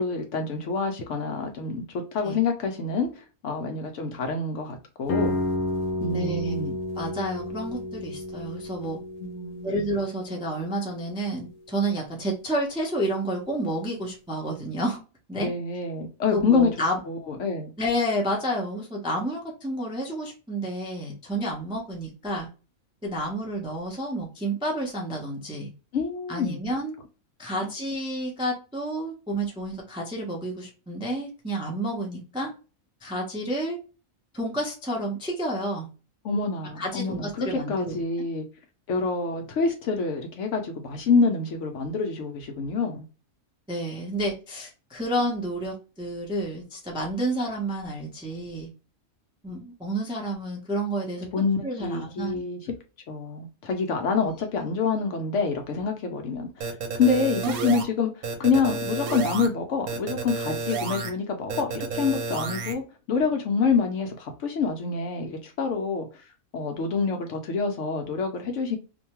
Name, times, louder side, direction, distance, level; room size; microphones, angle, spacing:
voice 1, 0.0-5.3 6.0-6.8 9.2-9.8 15.4-16.7 17.0-17.7 25.9-26.6 27.6-27.7 36.2-38.4 38.9-43.0 51.3-52.8 53.1-58.1 58.4-66.1 66.5-68.8, left 4 dB, 65° left, 0.8 m, -27 dB
sound 1, 5.1-10.9, left 2 dB, 85° left, 1.1 m, -31 dB
voice 2, 6.1-6.6 7.0-9.0 9.6-15.0 15.3-15.5 16.3-17.0 17.8-22.5 23.0-25.7 26.3-26.9 27.4-32.5 33.0-33.8 34.3-35.9 36.8-38.0 43.7-48.7 49.4-51.3 51.6-52.4, right 1 dB, 5° right, 0.4 m, -30 dB
sound 2, 56.6-57.8 58.2-59.5 59.9-61.1 61.5-62.7, right 4 dB, 85° right, 1.1 m, -30 dB
2.6 x 2.2 x 2.9 m
omnidirectional pair, 1.5 m